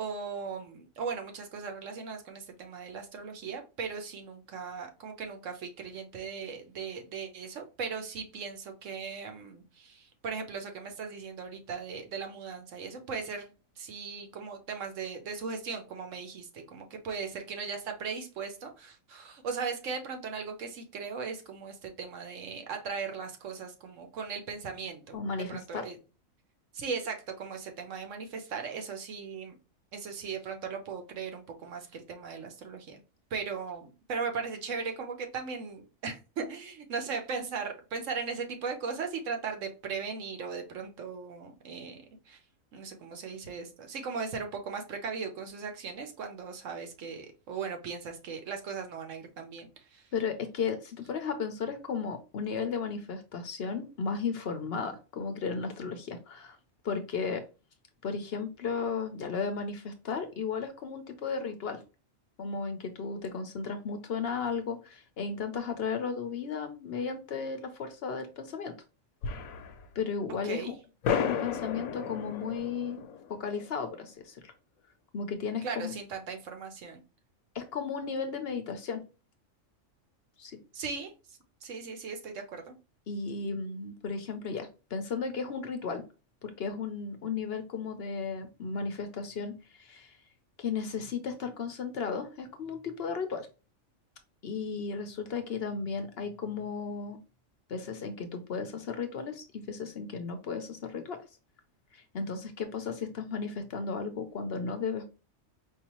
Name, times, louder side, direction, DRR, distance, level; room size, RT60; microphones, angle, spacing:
voice 1, 0.0-26.0 26.7-29.6 29.9-33.0 33.3-42.4 42.7-50.1 70.4-70.7 75.6-77.0 80.7-82.7, right 5 dB, 70° right, 5 dB, 1.1 m, -38 dB
voice 2, 25.1-25.8 50.1-56.6 56.8-57.4 58.0-61.8 62.4-68.8 69.9-70.7 71.1-73.0 73.3-74.5 75.1-75.9 77.5-79.0 80.4-80.6 83.1-86.0 86.4-90.2 90.6-93.5 94.4-97.2 97.7-101.2 101.9-105.0, left 5 dB, 60° left, 7 dB, 0.8 m, -34 dB
sound 1, 69.2-70.0 70.3-70.4 71.0-74.1, left 7 dB, 80° left, 1.0 m, -34 dB
4.8 x 2.7 x 2.9 m, 0.32 s
omnidirectional pair, 1.4 m